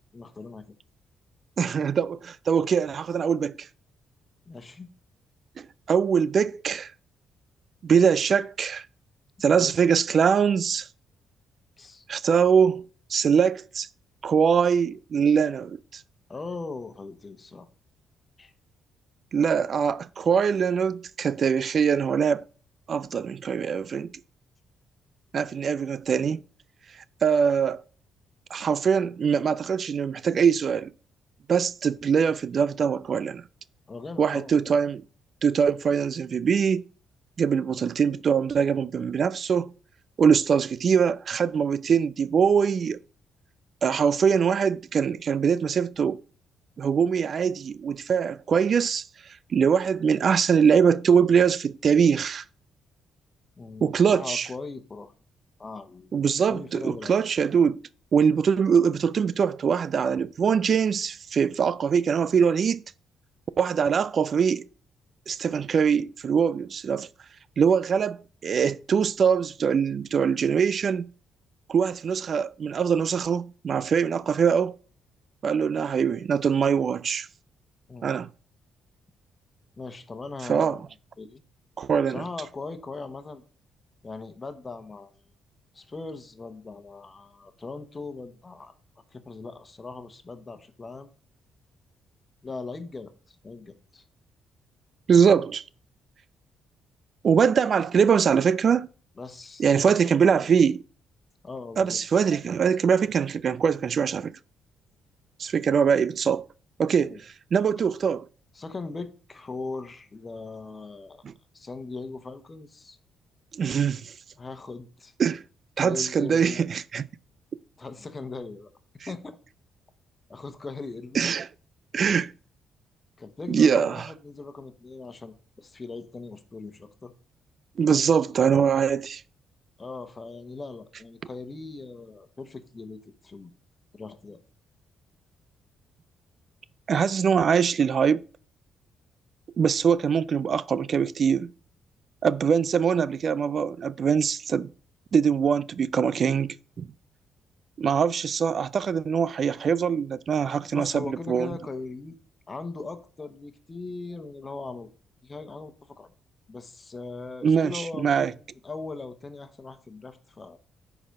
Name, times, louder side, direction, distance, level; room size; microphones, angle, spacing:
voice 1, 0.1-0.6 4.5-4.9 9.6-9.7 11.8-12.0 16.3-17.7 18.4-18.5 33.9-34.8 53.6-55.1 55.6-56.1 56.5-57.2 77.9-78.1 79.8-80.8 81.2-81.4 82.1-83.4 84.0-85.1 85.7-88.7 89.1-91.1 92.4-94.0 99.2-99.9 100.3-100.5 101.4-102.0 107.0-107.2 108.5-111.2 111.5-113.0 114.4-115.1 115.8-116.6 117.8-118.7 119.1-119.4 120.3-121.3 122.1-122.2 123.2-127.1 127.9-128.3 129.8-133.5 133.9-134.4 150.7-152.1 152.5-154.9 155.2-156.1 156.5-160.6, left 3 dB, 30° left, 1.1 m, -39 dB
voice 2, 1.6-3.7 5.6-6.9 7.8-8.9 9.4-10.9 12.1-12.8 13.1-13.9 14.2-16.0 19.3-22.4 22.9-24.1 25.3-26.4 26.9-27.8 28.5-30.9 31.5-33.4 34.2-35.0 35.4-36.8 37.4-39.7 40.2-43.0 43.8-46.2 46.8-49.1 49.5-52.4 53.8-54.5 56.1-57.8 58.1-62.8 63.6-64.7 65.3-67.1 67.6-68.2 68.4-71.1 71.7-74.7 75.4-77.3 78.0-78.3 80.5-80.8 81.8-82.2 95.1-95.6 97.2-98.9 99.6-100.8 101.8-104.4 105.4-106.4 106.8-108.3 111.2-111.3 113.5-114.1 115.2-115.4 115.8-117.0 121.1-121.5 121.9-122.3 123.5-124.1 127.8-129.2 136.9-138.3 139.6-141.5 142.2-144.7 145.1-146.9 147.8-151.5 157.4-158.3, right 7 dB, 50° right, 0.3 m, -23 dB
10.0 x 4.0 x 5.2 m
cardioid pair, 90°, 0 cm